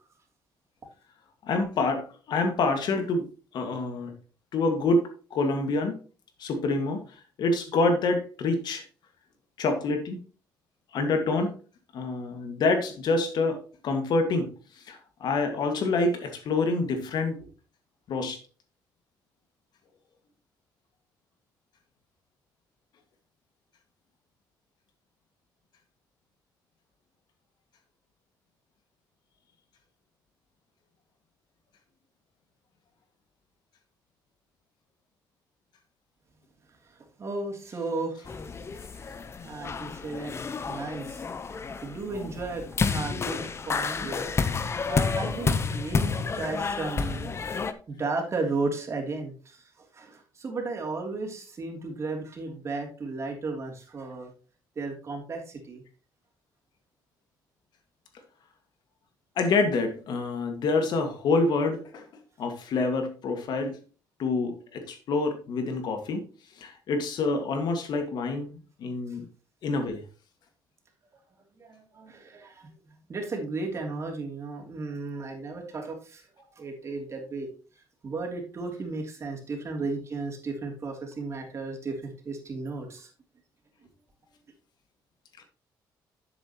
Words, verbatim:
I'm part. I'm partial to uh, to a good Colombian Supremo. It's got that rich chocolatey undertone. Uh, that's just uh, comforting. I also like exploring different roast. Oh, so as you say that it's nice. If you do enjoy a uh, good Colombian, I think we need to try some darker roads again. So, but I always seem to gravitate back to lighter ones for their complexity. I get that. Uh, there's a whole world of flavor profile to explore within coffee. It's uh, almost like wine in in a way. That's a great analogy, you know. Mm, I never thought of it, it that way. But it totally makes sense. Different regions, different processing methods, different tasting notes.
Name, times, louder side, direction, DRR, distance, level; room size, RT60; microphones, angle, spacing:
voice 1, 1.4-4.1 4.5-6.0 6.4-7.0 7.4-8.8 9.6-10.2 10.9-11.5 11.9-14.5 14.8-17.5 18.1-18.4 59.4-62.1 62.4-63.8 64.2-66.2 66.6-69.2 69.6-70.0 85.4-85.5, left 3 dB, 70° left, 6 dB, 1.9 m, -27 dB
voice 2, 36.8-38.5 39.4-44.3 44.9-47.6 47.9-54.3 54.7-55.8 69.1-69.2 71.6-72.7 73.1-77.5 78.0-83.1, right 3 dB, 40° right, 1 dB, 3.1 m, -35 dB
sound 1, 38.2-47.7, left 5 dB, 35° left, 0.8 m, -30 dB
10.0 x 8.0 x 3.0 m, 0.36 s
cardioid pair, 100°, 8 cm